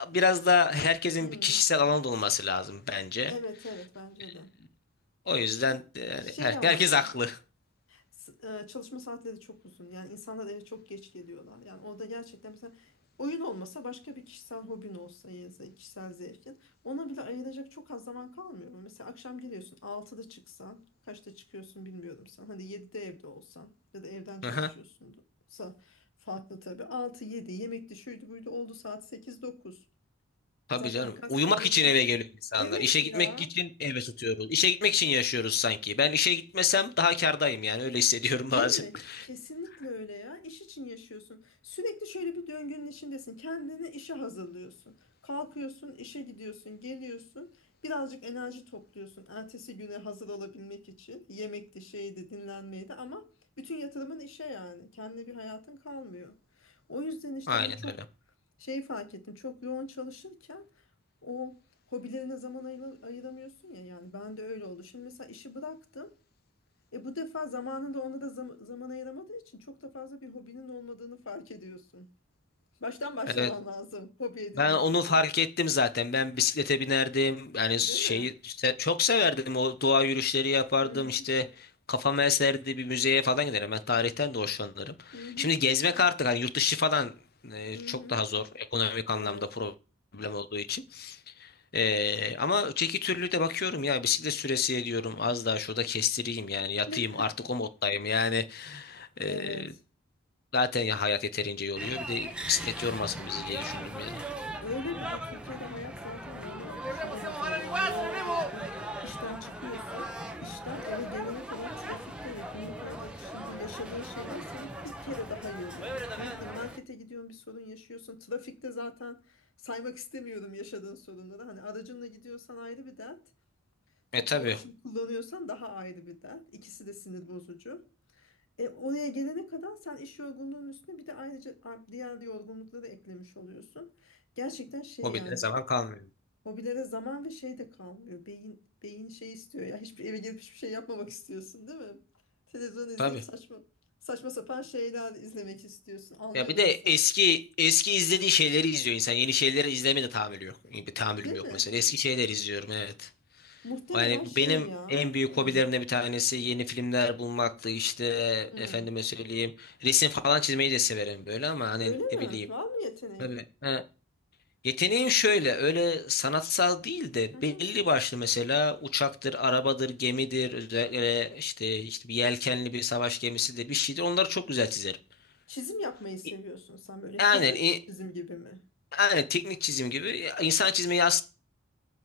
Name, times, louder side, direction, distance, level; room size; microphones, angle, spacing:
voice 1, 0.0-3.3 4.2-4.3 5.3-7.4 24.4-24.7 30.7-38.8 39.1-39.2 57.5-58.0 73.3-73.5 74.6-87.1 87.4-89.7 90.1-99.7 100.5-104.2 124.1-124.6 135.0-136.1 143.0-143.2 146.3-153.1 153.9-161.9 162.3-162.5 163.2-163.8 164.6-175.0 177.2-177.8 178.9-181.2, left 5 dB, 50° left, 1.1 m, -27 dB
voice 2, 1.2-1.6 3.3-4.5 5.7-5.8 6.2-7.1 7.9-12.8 13.2-25.1 25.5-26.0 26.2-29.8 30.7-31.9 32.6-33.5 38.5-38.9 39.2-44.9 45.2-47.5 47.8-53.2 53.6-56.4 56.6-58.0 58.6-60.6 61.2-61.6 61.9-66.1 66.9-72.1 72.8-74.8 75.1-75.2 77.8-78.3 80.8-81.2 85.1-85.5 87.7-88.2 89.2-89.4 96.9-97.3 99.3-99.7 104.6-110.1 110.4-119.2 119.6-123.2 124.1-127.8 128.6-135.4 136.4-142.0 142.5-143.6 144.1-146.9 151.2-151.7 153.6-155.6 158.5-158.9 161.8-163.4 167.3-167.7 175.5-177.6 177.9-178.6, left 2 dB, 80° left, 1.7 m, -40 dB
sound 1, 101.8-116.8, right 1 dB, 5° right, 1.4 m, -37 dB
14.0 x 5.5 x 8.1 m
head